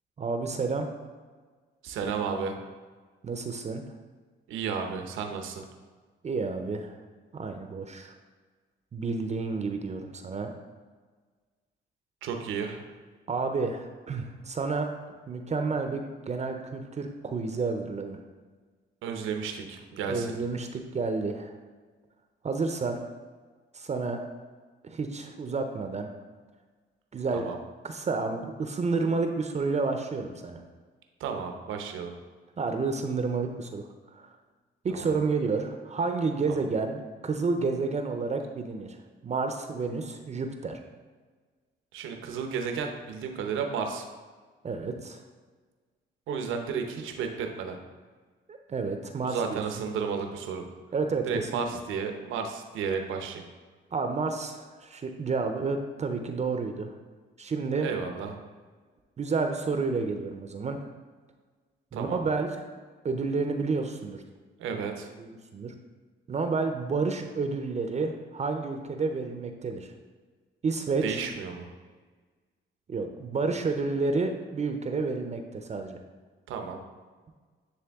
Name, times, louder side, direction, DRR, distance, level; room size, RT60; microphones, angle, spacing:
voice 1, 0.2-0.9 3.2-3.8 6.2-7.0 7.3-8.1 8.9-10.5 13.3-14.9 15.3-18.2 20.1-21.5 22.4-23.0 23.7-24.2 24.8-26.1 27.1-27.5 27.8-30.6 32.6-34.3 34.8-39.0 39.2-40.8 44.6-45.2 48.5-49.6 50.9-51.6 53.9-56.9 57.4-57.9 59.2-60.8 61.9-62.6 63.0-64.2 65.2-65.7 66.3-69.9 70.6-71.2 72.9-76.0, right 4 dB, 35° right, 5 dB, 0.6 m, -30 dB
voice 2, 1.8-2.5 4.5-5.6 12.2-12.8 19.0-20.4 27.3-27.6 31.2-32.1 34.9-35.1 36.5-36.6 41.9-44.0 46.3-47.8 49.2-50.7 51.2-53.4 57.8-58.4 61.9-62.2 64.6-65.1 71.0-71.7 76.5-76.8, right 6 dB, 90° right, 4 dB, 0.8 m, -33 dB
9.6 x 3.2 x 3.5 m, 1.4 s
cardioid pair, 90°, 20 cm